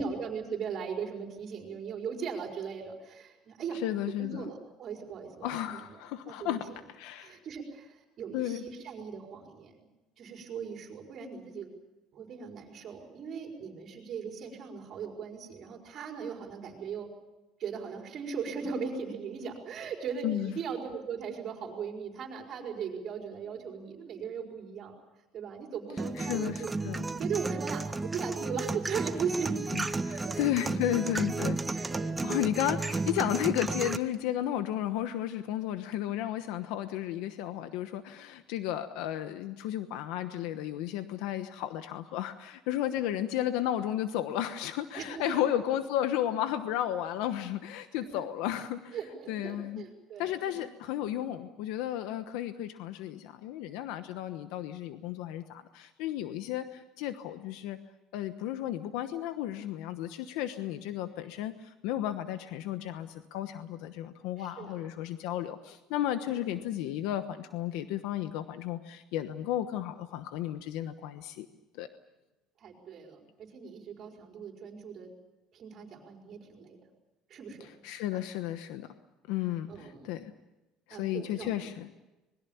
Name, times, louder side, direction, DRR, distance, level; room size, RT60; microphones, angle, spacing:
voice 1, 0.0-3.8 4.1-5.9 6.2-6.7 7.1-9.9 10.2-11.7 12.1-17.1 17.6-25.0 25.3-26.7 27.1-29.5 30.1-30.9 31.7-32.5 42.8-43.3 44.9-45.4 48.0-48.2 48.9-50.6 51.0-51.2 64.4-64.9 66.3-66.6 72.6-75.1 75.5-76.8 77.3-77.7 78.1-78.2 79.7-80.3 80.9-81.5, right 6 dB, 35° right, 1 dB, 4.8 m, -39 dB
voice 2, 3.8-4.5 5.4-6.6 7.0-7.4 8.3-8.6 20.2-20.5 26.2-27.0 29.7-31.6 32.2-48.9 49.3-49.8 50.2-57.8 58.1-71.5 71.8-71.9 77.6-78.9 79.3-80.3 80.9-81.9, left 12 dB, 85° left, 10 dB, 1.1 m, -33 dB
sound 1, 26.0-34.0, right 3 dB, 10° right, 0.8 m, -33 dB
26.0 x 21.0 x 7.1 m, 1.0 s
cardioid pair, 165°, 0 cm